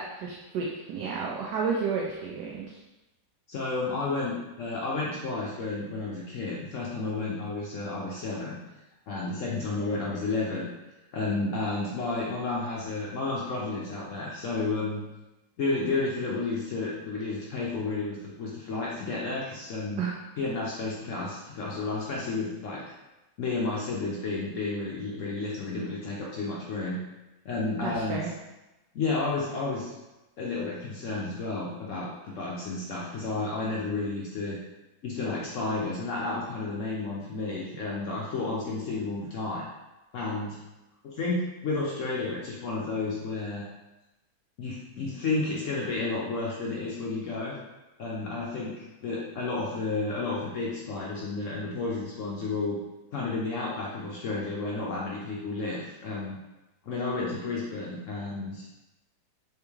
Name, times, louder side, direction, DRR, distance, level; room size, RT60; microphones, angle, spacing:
voice 1, 0.0-2.8 20.0-20.2 27.8-28.3, right 5 dB, 80° right, -2 dB, 1.2 m, -31 dB
voice 2, 3.5-8.6 9.1-10.7 11.1-15.0 15.6-20.1 20.4-22.8 23.4-27.0 27.4-28.3 28.9-29.9 30.4-34.6 35.0-39.6 40.1-40.6 41.0-43.6 44.6-47.6 48.0-52.8 53.1-56.4 56.8-58.6, left 3 dB, 65° left, -4 dB, 0.8 m, -31 dB
3.5 x 3.1 x 3.4 m, 1.0 s
omnidirectional pair, 1.8 m